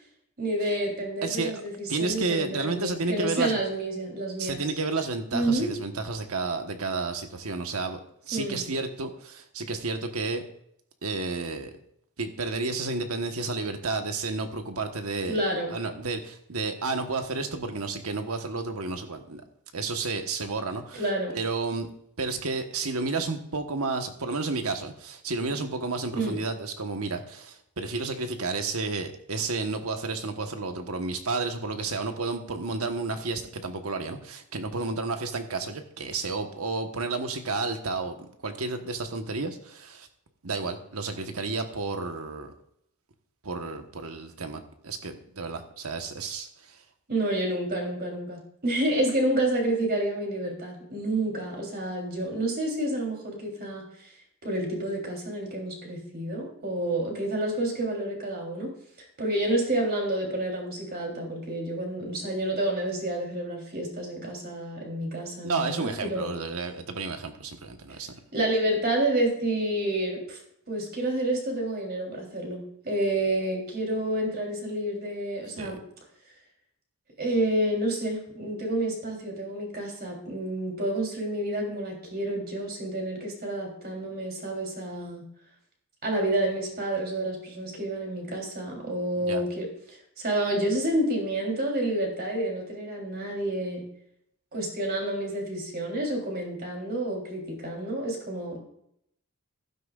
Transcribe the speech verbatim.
Ni de depender es que de las tienes decisiones que, realmente se tiene que, que no ver sean las, las mías. Las mías. Se tiene que ver las ventajas uh-huh. y desventajas de cada, de cada situación. O sea, sí uh-huh. que es cierto, sí que es cierto que eh, perderías esa independencia, esa libertad, ese no preocuparte de, claro. de, de, de, ah, no puedo hacer esto porque no sé qué, no puedo hacer lo otro porque no sé cuál. Eso se, se borra, ¿no? Claro. Pero, pero es que si lo miras un poco más, por lo menos en mi caso, si lo miras un poco más en profundidad, uh-huh. es como, mira, prefiero sacrificar ese, ese no puedo hacer esto, no puedo hacer lo otro por mis padres o por lo que sea, o no puedo montarme una fiesta, que tampoco lo haría, ¿no? Que no puedo montar una fiesta en casa, yo qué sé, o, o poner la música alta o cualquier de estas tonterías, da igual, lo sacrificaría por, por, por el tema. Es que, de verdad, o sea, es... es... No, yo nunca, nunca, nunca. Es que nunca sacrificaría mi libertad, nunca. O sea, yo no sé si es a lo mejor quizá... por el tipo de casa en el que hemos crecido o quizá las cosas que valore cada uno, porque yo no estoy hablando de poner la música alta porque yo, cuando, o sea, yo no tengo necesidad de celebrar fiestas en casa, en mi casa. No, es un ejemplo, pero... te ponía un ejemplo simplemente, no es... La libertad de decir, pues quiero hacer esto, tengo dinero para hacerlo, eh, quiero entrar y salir de... o sea... Sí. Eh, no sé, tengo mi espacio, tengo mi casa, puedo construir mi vida como la quiero yo sin tener que estar adaptándome, ¿sabes? A, a la vida de mis padres o de las personas que vivan en mi casa. O, yeah. que, o sea, yo ese sentimiento de libertad y de no tener a nadie cuestionando mis decisiones o comentando o criticando, es como...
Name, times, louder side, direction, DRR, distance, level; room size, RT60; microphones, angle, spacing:
voice 1, 0.4-4.7 5.3-5.7 8.3-8.6 15.3-15.7 21.0-21.4 26.1-26.4 47.1-54.1 54.4-58.7 59.2-66.4 68.3-70.4 70.7-75.8 77.2-85.2 86.0-89.7 90.2-93.8 94.5-98.6, right 1 dB, 45° right, 0 dB, 3.5 m, -29 dB
voice 2, 1.2-1.6 1.9-3.6 4.4-8.0 8.3-10.4 11.0-11.7 12.2-15.4 15.7-19.4 19.7-21.0 21.3-21.9 22.2-38.2 38.4-40.1 40.4-42.5 43.4-46.8 65.4-68.1 75.6-75.7 89.2-89.4, right 3 dB, 75° right, 6 dB, 1.3 m, -31 dB
15.0 x 12.5 x 2.5 m, 0.74 s
head